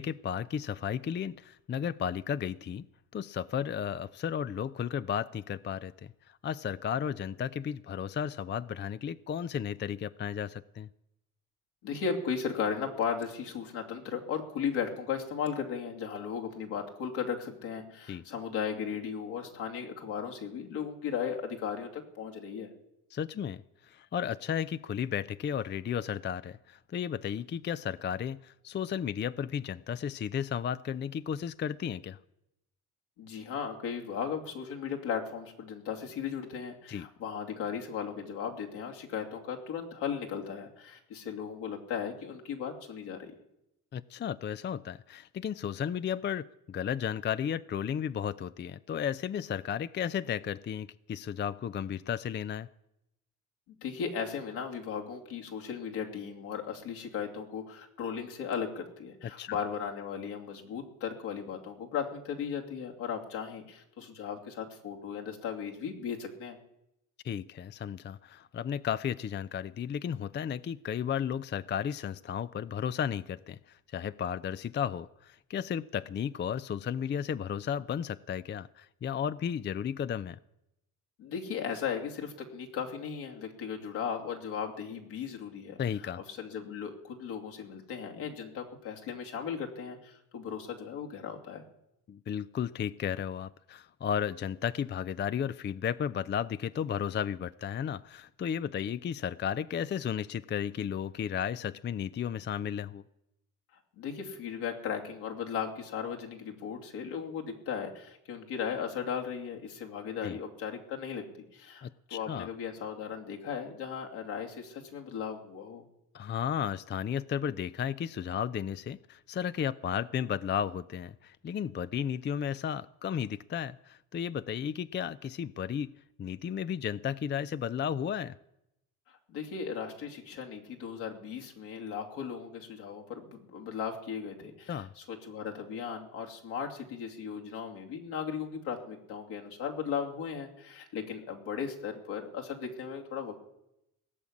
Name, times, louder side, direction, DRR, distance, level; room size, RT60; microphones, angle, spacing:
voice 1, 0.0-2.8 3.1-6.1 6.4-10.9 18.1-18.2 23.1-32.2 36.9-37.1 43.9-52.7 59.4-59.6 67.2-80.4 85.8-86.2 92.1-103.0 110.2-110.4 111.8-112.5 116.1-125.9 126.2-128.4 134.7-134.9, left 8 dB, 25° left, 15 dB, 0.5 m, -34 dB
voice 2, 11.8-22.7 33.2-43.3 53.8-66.6 81.2-91.6 104.0-115.8 129.1-143.4, left 7 dB, 70° left, 1 dB, 2.7 m, -36 dB
18.0 x 7.1 x 9.9 m, 0.84 s
hypercardioid pair, 55°, 42 cm